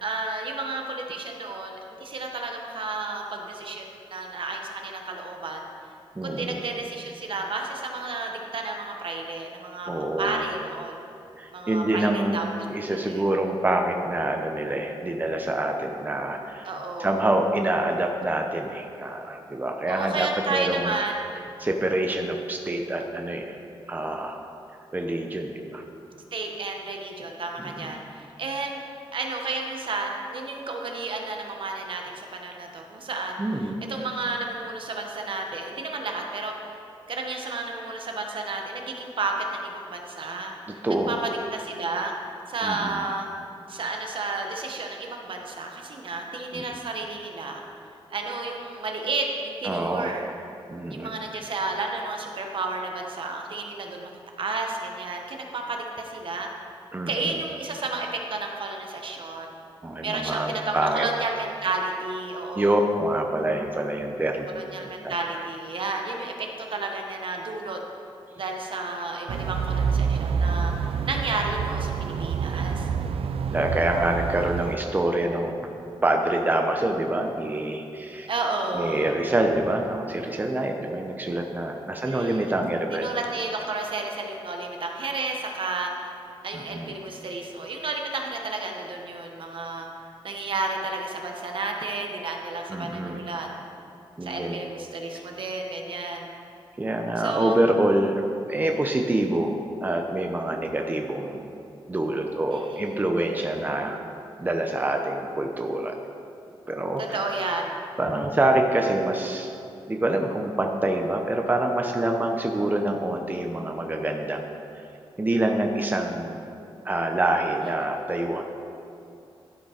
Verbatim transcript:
Ah, yung mga politician noon, hindi sila talaga makakapagdesisyon na naayon sa kanilang kalooban, kundi Mm. nagdedesisyon sila base sa mga dikta ng mga prayle, ng mga pari Oo. noon, mga Yun din ang prayle dapat. isa sigurong pangit na ano nila, eh, dinala sa atin na Oo. somehow ina-adapt natin, eh, ah, 'di ba? Kaya Oo, nga kaya't dapat tayo merong naman separation of state at ano, eh, ah, religion, 'di ba? State and religion, tama ka diyan. Mm. And ano, kaya minsan, yun yung kaugalian na namamana natin sa panahon na 'to, kung saan Mm. itong mga namumuno sa bansa natin, hindi naman lahat, pero karamihan sa mga namumuno sa bansa natin nagiging puppet ng ibang bansa. Totoo. Nagpapadikta sila sa Mm. sa ano, sa desisyon ng ibang bansa kasi nga tingin nila Mm. sa sarili nila ano, yung maliit, inferior. Oo. Yung mga Mm. nandiyan sa lalo na mga superpower na bansa, tingin nila dun mataas, ganyan, kaya nagpapadikta sila. Kaya yun yung Mm. isa sa mga epekto ng kolonisasyon. May Meron mga siyang tinatawag na pangit. colonial mentality, oo. Yun nga pala, yun pala yung term. Colonial mentality, yan. Yun yung epekto talaga niya na dulot dahil sa iba't ibang kolonisasyon na nangyari 'no, sa Pilipinas. Dahil kaya nga nagkaroon ng istorya nung Padre Damaso, 'di ba? Ni ni Oo. Rizal, 'di ba? Si Rizal nga, eh, 'di ba, yung nagsulat na nasa Noli Me Mm, Tangere ba yun? sinulat ni Doctor Jose Rizal yung Noli Me Tangere saka ay yung El Mm. Filibusterismo. Yung Noli Me Tangere talaga ano dun yun, mga nangyayari talaga sa bansa natin, dinaan niya lang sa Mm. panunulat. Sa El Yun. Filibusterismo din, ganyan. Kaya nga So overall, eh, positibo at may mga negatibong dulot o impluwensiya na dala sa ating kultura. Pero Totoo yan. parang sa'kin kasi mas di ko alam kung pantay ba, pero parang mas lamang siguro ng onti yung mga magagandang hindi lang ng isang, ah, lahi na dayuhan.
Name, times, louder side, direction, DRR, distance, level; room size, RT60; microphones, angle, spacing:
voice 1, 0.0-5.6 6.2-11.0 11.5-12.5 12.8-13.2 16.6-17.2 19.9-21.2 26.3-28.8 29.1-33.4 33.9-36.5 37.1-40.8 41.1-42.1 42.5-43.3 43.7-47.6 48.1-50.3 50.9-54.1 54.4-56.5 57.1-59.5 60.0-62.8 64.5-67.8 68.4-72.9 78.3-79.0 82.0-82.5 82.9-86.1 86.4-89.9 90.2-93.5 94.2-96.2 97.2-97.6 102.5-103.0 107.0-107.7 117.9-118.0, right 3 dB, 65° right, 2 dB, 1.0 m, -32 dB
voice 2, 6.2-6.6 9.9-10.4 11.4-12.4 12.7-16.7 17.0-20.9 21.6-23.4 23.9-24.4 24.9-25.8 27.6-28.0 33.4-33.8 40.8-41.2 42.6-43.0 46.5-46.8 49.6-50.1 50.7-51.2 56.9-57.4 59.8-61.1 62.5-64.5 64.8-65.1 73.1-75.6 76.0-78.3 78.7-83.1 86.5-86.9 92.7-93.2 94.2-94.6 96.8-98.2 98.5-99.5 99.8-101.5 101.9-104.0 104.4-106.0 106.7-107.0 108.0-109.5 109.9-114.4 115.2-116.4 116.8-118.4, right 1 dB, 20° right, 3 dB, 0.6 m, -26 dB
sound 1, 69.3-74.8, right 6 dB, 85° right, 0.4 m, -27 dB
12.5 x 5.0 x 5.0 m, 2.6 s
wide cardioid pair, 105°, 10 cm